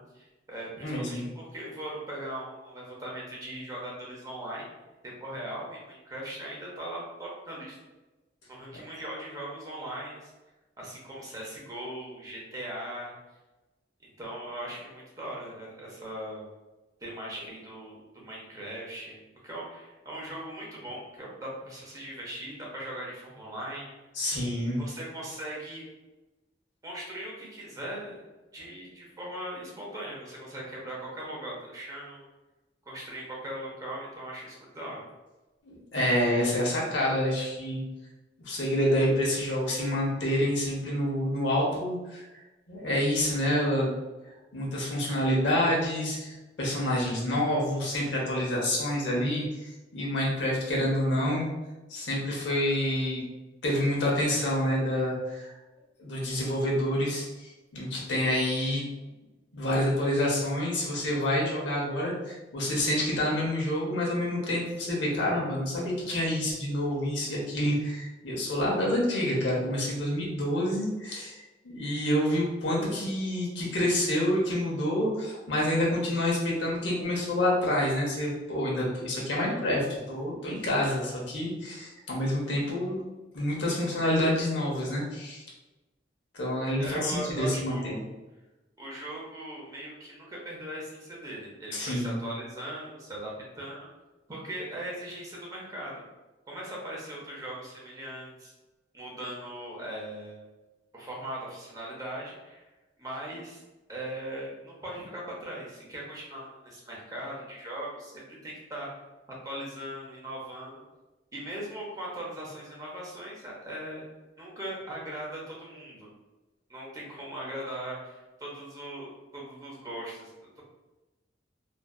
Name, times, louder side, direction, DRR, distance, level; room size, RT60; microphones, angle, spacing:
voice 1, 0.0-7.8 8.5-10.3 10.8-13.1 14.0-16.5 17.0-24.0 24.7-25.8 26.8-28.2 28.5-32.2 32.9-35.1 86.8-88.0 88.8-93.9 94.3-96.0 96.5-98.5 98.9-100.4 100.9-102.7 103.0-103.6 103.9-108.9 109.4-110.8 111.3-114.0 114.4-116.1 116.7-119.1 119.3-120.6, right 1 dB, 20° right, -4 dB, 0.6 m, -39 dB
voice 2, 0.8-1.2 24.1-24.8 35.6-37.8 38.4-42.2 42.7-43.9 44.5-51.5 51.9-53.2 53.6-55.5 56.0-58.8 59.5-83.0 83.3-85.4 86.3-88.0 91.7-92.2, left 1 dB, 80° left, -3 dB, 0.7 m, -28 dB
2.6 x 2.3 x 2.2 m, 1.1 s
head